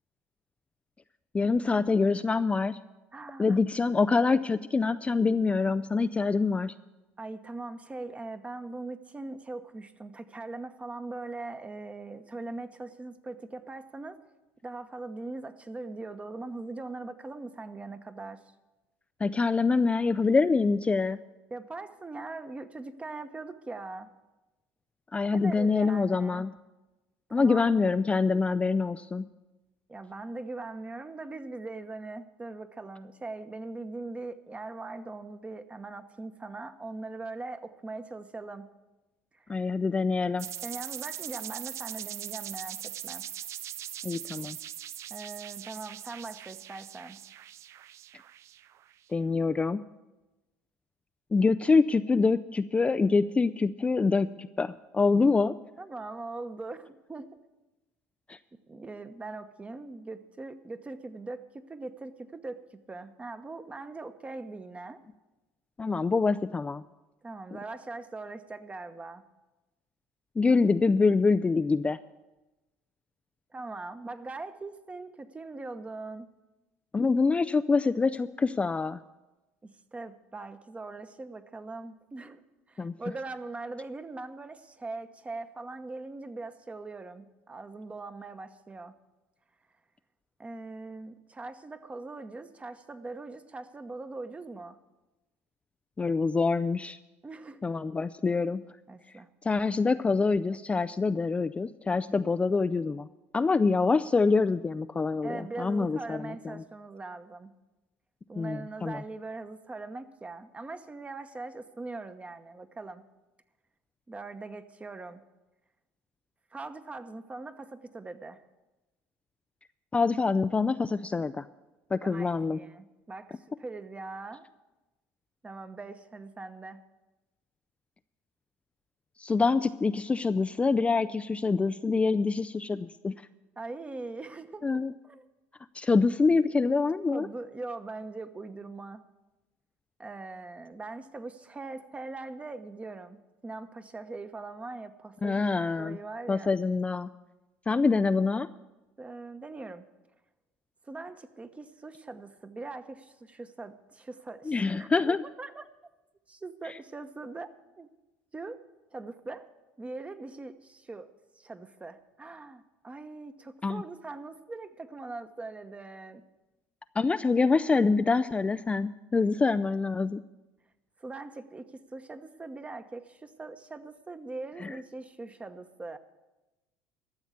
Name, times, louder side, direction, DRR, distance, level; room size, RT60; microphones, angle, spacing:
voice 1, 1.3-2.8 3.4-6.7 19.2-21.2 25.1-26.5 27.3-29.2 39.5-40.5 44.0-44.6 49.1-49.8 51.3-55.5 58.3-58.4 65.8-66.8 70.4-72.0 76.9-79.0 82.8-82.9 96.0-97.0 97.6-98.6 99.5-103.1 103.3-106.3 108.4-109.0 119.9-121.5 121.9-122.6 129.2-133.1 134.6-134.9 135.7-137.3 145.2-146.0 146.3-147.1 147.7-148.5 154.5-155.2 163.6-163.8 167.0-170.2 174.6-174.7, left 4 dB, 20° left, 11 dB, 0.4 m, -25 dB
voice 2, 3.1-3.6 7.2-14.2 14.6-18.4 21.5-24.1 25.3-26.5 27.3-27.6 29.9-38.7 39.3-39.6 40.6-43.2 45.1-47.2 55.8-57.3 58.7-65.0 67.2-69.2 73.5-76.3 79.6-82.4 82.7-88.9 90.4-94.8 97.2-97.6 98.9-99.3 105.2-107.5 108.3-113.0 114.1-115.2 116.5-118.4 122.0-124.5 125.4-126.8 129.4-129.5 133.6-134.7 135.0-135.3 137.1-139.0 140.0-143.2 143.4-145.4 145.8-146.5 149.0-149.9 150.9-155.7 156.3-157.9 158.3-158.6 158.9-159.5 159.8-161.1 161.4-166.2 171.0-176.0, right 3 dB, 20° right, 10 dB, 1.0 m, -41 dB
sound 1, 40.4-48.9, right 11 dB, 50° right, 0.4 m, -41 dB
13.5 x 7.2 x 8.1 m, 1.1 s
hypercardioid pair, 75°, 6 cm